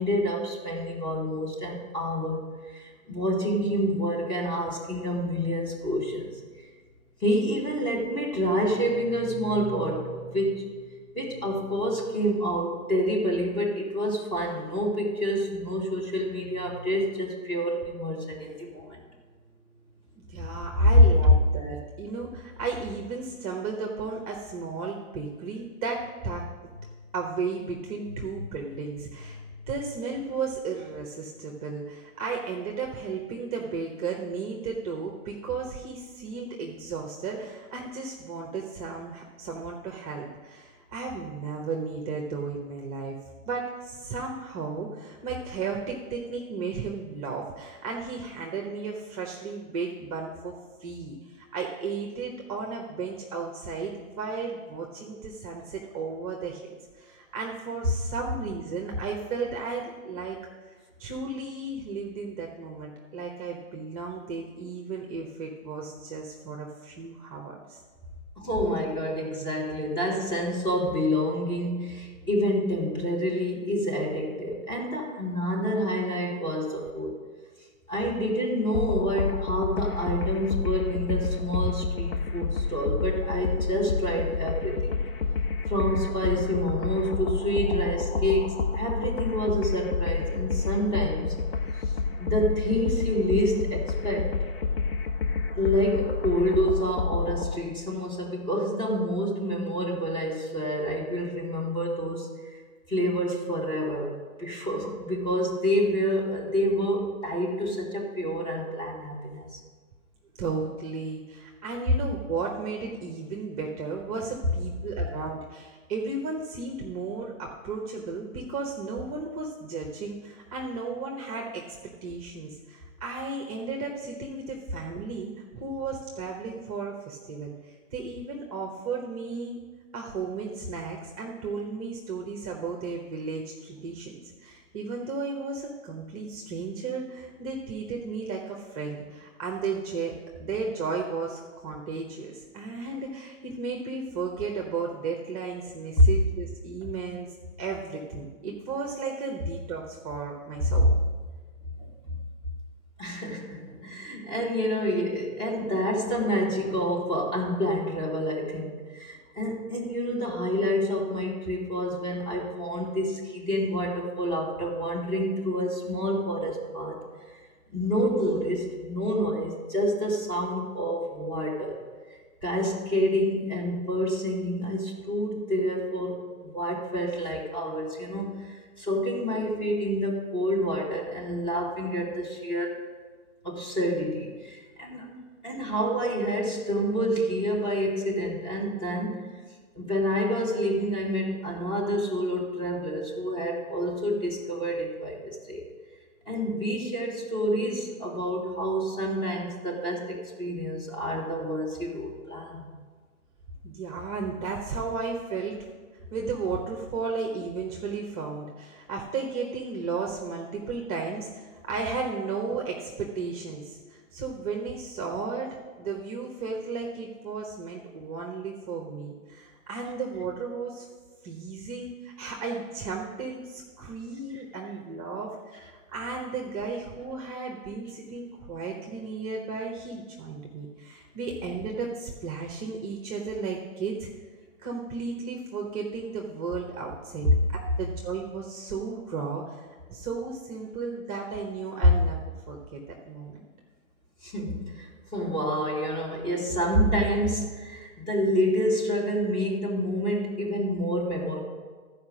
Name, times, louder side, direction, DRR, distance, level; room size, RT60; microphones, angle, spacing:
voice 1, 0.0-6.4 7.2-10.8 11.1-19.0 20.8-20.9 68.4-77.1 77.9-85.0 85.7-91.3 91.9-94.4 95.5-102.6 102.9-109.6 146.0-146.1 150.8-150.9 151.8-151.9 153.0-167.0 167.7-171.8 172.4-182.9 183.4-185.2 185.4-189.2 189.7-195.6 196.3-202.7 244.2-251.4, equal, 10° left, -2 dB, 1.6 m, -28 dB
voice 2, 20.3-26.4 27.1-29.4 29.7-43.1 43.4-50.5 50.8-60.4 61.0-67.8 110.4-121.8 122.0-129.6 129.9-140.1 140.4-147.3 147.6-150.9 203.6-205.6 206.1-215.5 215.8-220.9 221.2-234.1 234.6-242.2 242.5-243.4, right 4 dB, 25° right, 1 dB, 0.9 m, -34 dB
sound 1, 78.7-97.6, left 4 dB, 40° left, 0.7 m, -29 dB
13.5 x 5.0 x 6.2 m, 1.5 s
figure-of-eight pair, 135°, 43 cm